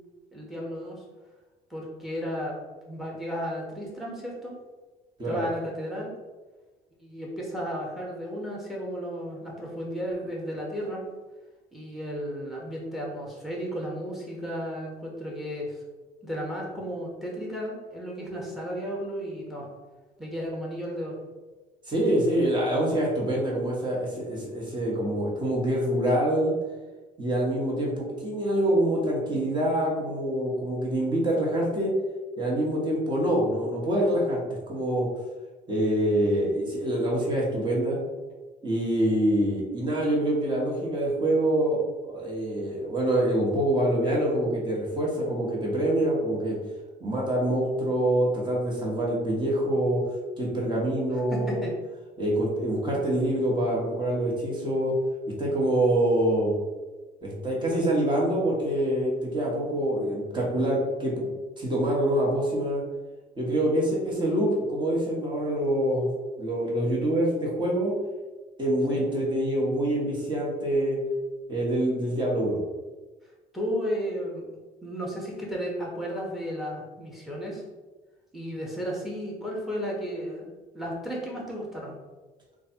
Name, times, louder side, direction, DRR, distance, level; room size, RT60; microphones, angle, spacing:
voice 1, 0.3-1.0 1.7-2.5 2.9-4.6 5.2-6.1 7.0-11.0 11.7-15.8 16.2-19.7 20.2-21.2 51.3-51.7 68.9-69.0 73.5-74.4 74.8-77.6 78.3-82.0, equal, ahead, -2 dB, 1.1 m, -34 dB
voice 2, 5.2-5.5 21.9-26.5 27.2-31.9 32.4-34.4 34.7-35.1 35.7-38.0 38.6-46.6 47.0-50.0 50.4-51.6 52.2-55.0 55.4-56.5 57.2-61.3 61.6-62.8 63.4-66.1 66.4-67.9 68.6-71.0 71.5-72.6, right 1 dB, 25° right, -4 dB, 1.4 m, -25 dB
3.2 x 2.4 x 4.3 m, 1.2 s
cardioid pair, 110°, 17 cm